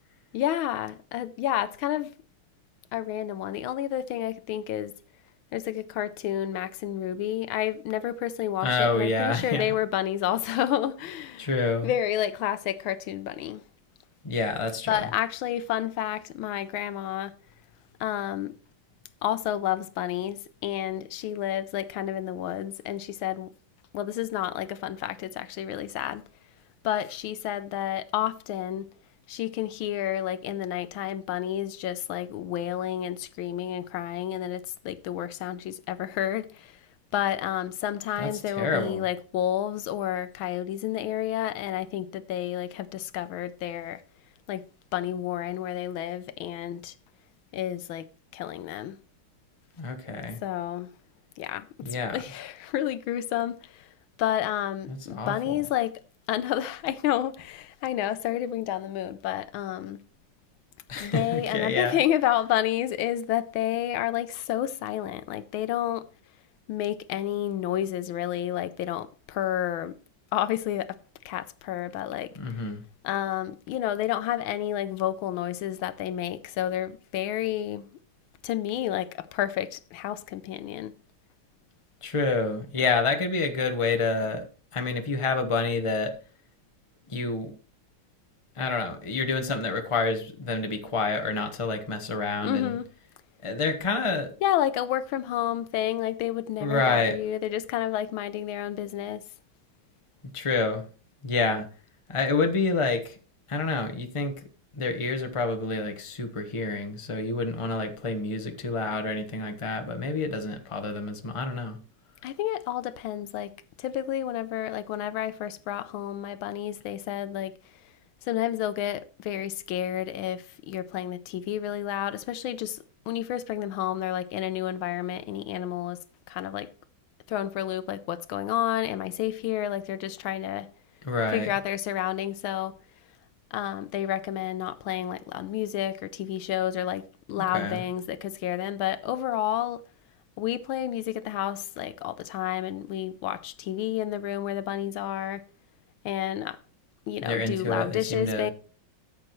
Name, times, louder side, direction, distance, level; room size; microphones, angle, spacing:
voice 1, 0.3-2.1 2.9-4.9 5.5-11.5 11.8-13.6 14.9-17.3 18.0-18.6 19.2-23.5 23.9-26.2 26.8-28.8 29.3-36.8 37.1-44.0 44.5-44.6 44.9-46.9 47.5-48.1 48.3-49.0 50.4-50.9 51.4-53.9 54.2-56.0 56.3-60.0 61.0-66.1 66.7-69.9 70.3-71.0 71.2-72.3 73.0-77.9 78.4-80.9 92.4-92.9 94.4-99.2 112.2-113.5 113.8-117.5 118.2-122.8 123.1-126.0 126.3-126.7 127.3-130.7 131.3-132.7 133.5-139.8 140.4-145.4 146.0-146.6 147.1-148.5, left 12 dB, 80° left, 1.4 m, -30 dB
voice 2, 8.6-9.7 11.4-11.9 14.2-14.9 38.2-39.0 49.8-50.4 51.8-52.2 54.9-55.3 60.9-62.0 72.3-72.8 82.0-84.4 84.7-86.1 87.1-87.5 88.6-92.7 93.4-94.3 96.6-97.2 100.3-100.8 101.2-101.7 102.1-103.1 103.5-104.4 104.8-111.8 131.0-131.5 137.5-137.8 147.2-148.5, left 3 dB, 20° left, 0.9 m, -28 dB
13.5 x 7.6 x 3.0 m
omnidirectional pair, 2.2 m